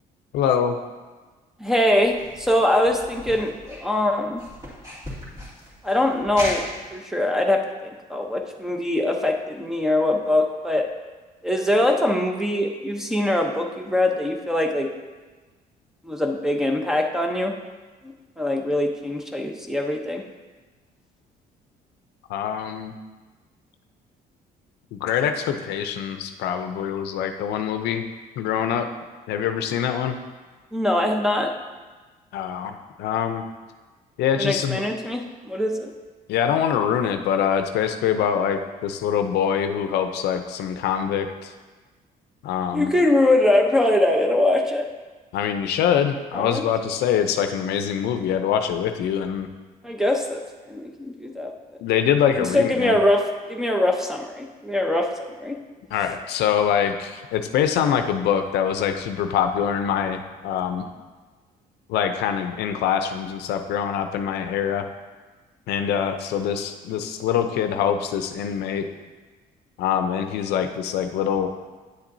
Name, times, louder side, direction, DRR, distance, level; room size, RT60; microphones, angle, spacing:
voice 1, 0.3-0.8 22.3-23.0 24.9-28.0 28.4-28.9 29.3-30.2 32.3-33.4 34.2-34.8 36.3-41.5 42.4-42.9 45.3-49.5 51.8-53.0 55.9-60.9 61.9-64.9 65.7-68.9 69.8-71.5, left 8 dB, 80° left, 7 dB, 0.6 m, -24 dB
voice 2, 1.6-3.5 3.8-4.4 5.8-6.6 6.9-10.8 11.4-14.9 16.0-17.5 18.0-20.2 30.7-31.5 34.4-35.9 42.7-44.9 46.3-46.6 49.8-50.4 50.7-51.5 52.4-55.1 55.4-55.6, left 1 dB, 5° right, 2 dB, 0.7 m, -22 dB
sound 1, 2.0-6.9, left 1 dB, 20° right, 2.4 m, -37 dB
9.3 x 7.2 x 2.7 m, 1.3 s
cardioid pair, 110°, 17 cm